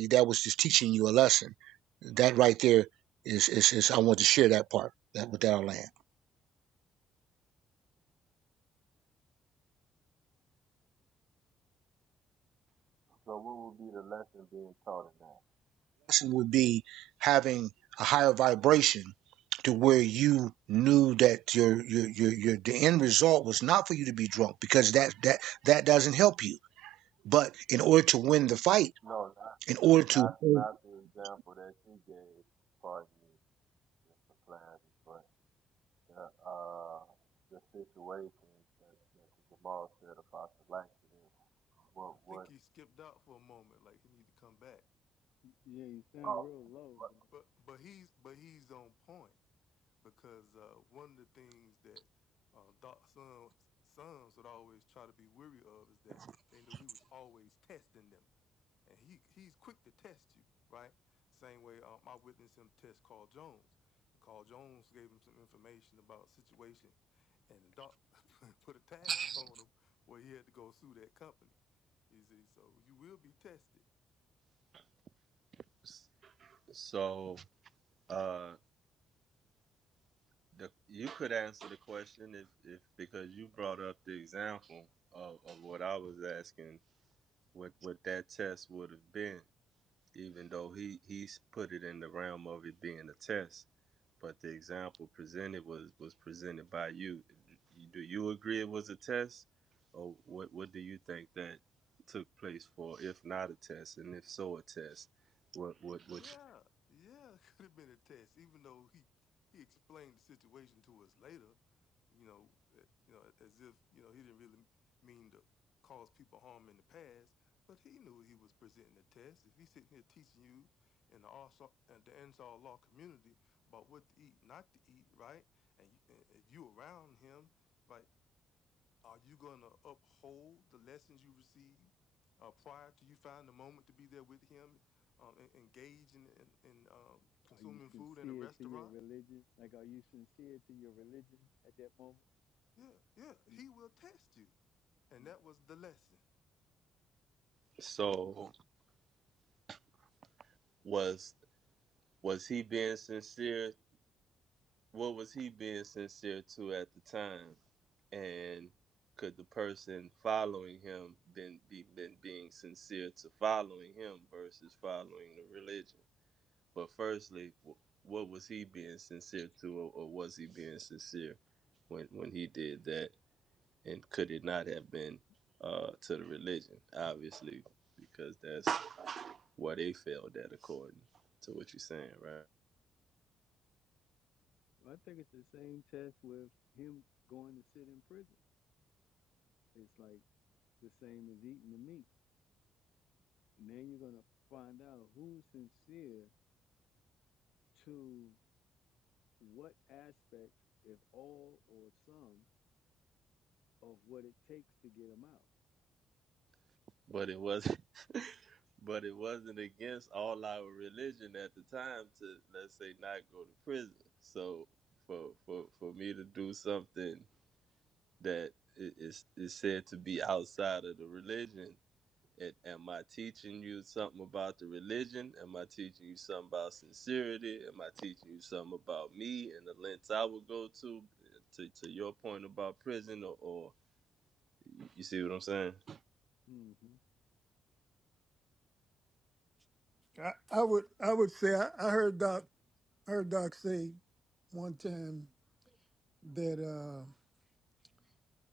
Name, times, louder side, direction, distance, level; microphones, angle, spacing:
voice 1, 0.0-1.5 2.0-2.9 3.3-5.9 16.1-17.7 18.0-19.1 19.5-26.6 26.8-26.9 27.3-28.9 29.7-30.6, right 15 dB, 90° right, 0.3 m, -26 dB
voice 2, 13.3-15.4 29.0-29.6 29.9-32.4 32.8-33.1 34.5-34.8 35.1-35.2 36.1-37.1 37.5-38.5 38.8-39.0 39.6-41.3 42.0-42.5 46.2-46.5 47.0-47.1 56.2-56.3 56.7-56.8 69.0-69.4 74.7-74.8 75.6-77.5 78.1-78.6 80.5-84.9 85.1-86.8 87.5-89.4 90.1-93.6 94.2-97.2 97.5-99.4 99.9-101.6 102.1-105.1 105.5-106.4 147.8-148.5 149.7-149.8 150.8-151.3 152.2-153.7 154.9-157.6 158.1-158.7 159.2-165.9 166.8-167.7 168.0-171.4 171.9-173.1 173.8-175.2 175.6-177.6 178.0-181.0 181.4-182.5 207.1-213.9 214.2-214.7 215.1-217.3 218.2-221.8 222.4-233.7 234.7-236.0, right 7 dB, 55° right, 2.1 m, -42 dB
voice 3, 42.1-44.9 47.3-49.4 50.0-52.1 52.5-53.6 53.8-56.2 56.5-58.3 58.9-60.4 60.7-69.7 70.1-71.5 72.1-73.8 106.2-109.1 109.5-111.6 112.1-114.7 115.0-115.4 115.8-127.5 127.9-128.1 129.0-131.9 132.4-138.9 142.8-144.5 145.1-146.2, left 10 dB, 65° left, 7.9 m, -59 dB
voice 4, 45.4-47.2 137.5-142.2 143.5-143.6 145.2-145.3 184.8-188.4 189.7-190.2 190.8-192.1 193.6-194.2 194.5-196.3 197.8-198.4 199.4-200.5 200.8-202.4 203.8-205.5 236.5-237.0, left 14 dB, 85° left, 1.9 m, -53 dB
voice 5, 240.2-242.5 243.1-244.0 244.5-245.3 246.2-247.1, right 2 dB, 15° right, 0.5 m, -34 dB
cardioid pair, 90°, 0 cm